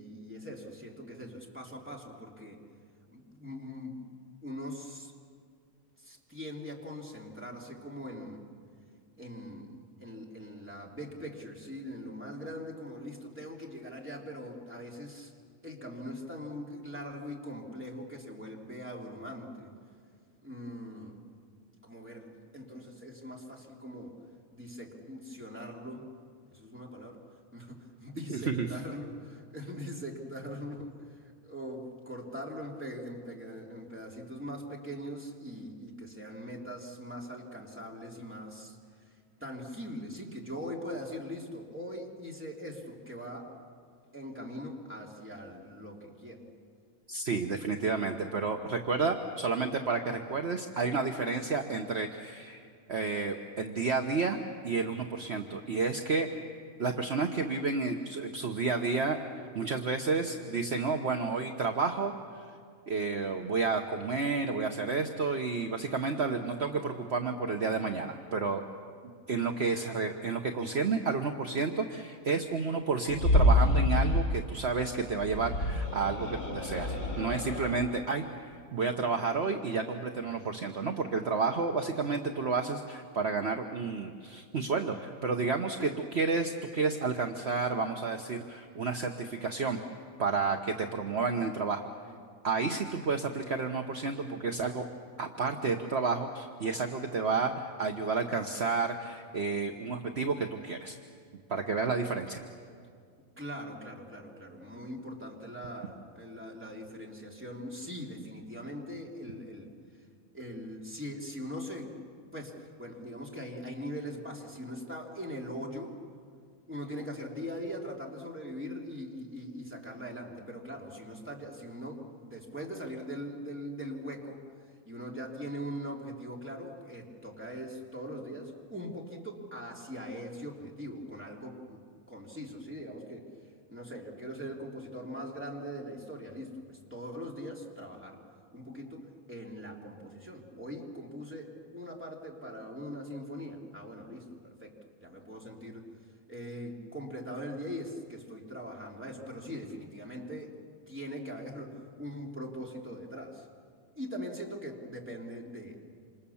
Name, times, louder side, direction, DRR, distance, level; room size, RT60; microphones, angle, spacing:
voice 1, 0.0-2.6 3.1-4.1 4.4-5.1 6.0-8.5 9.2-15.4 15.6-19.7 20.4-21.2 21.8-24.2 24.5-26.1 26.5-27.2 27.5-43.5 44.1-46.4 85.8-86.0 103.4-110.1 110.3-116.0 116.7-133.3 133.7-138.2 138.5-145.9 146.3-150.5 150.9-153.5 153.9-155.8, equal, 10° right, -2 dB, 3.2 m, -41 dB
voice 2, 28.3-28.7 47.1-54.4 54.6-56.3 56.8-59.2 59.5-62.4 62.9-68.6 69.3-78.2 78.7-89.8 90.2-91.9 92.4-94.8 95.2-100.9 101.5-102.5, right 4 dB, 50° right, 4 dB, 1.3 m, -31 dB
sound 1, 73.1-74.3 75.2-77.8, left 1 dB, 85° left, 5.9 m, -27 dB
27.5 x 27.0 x 7.2 m, 2.1 s
omnidirectional pair, 1.5 m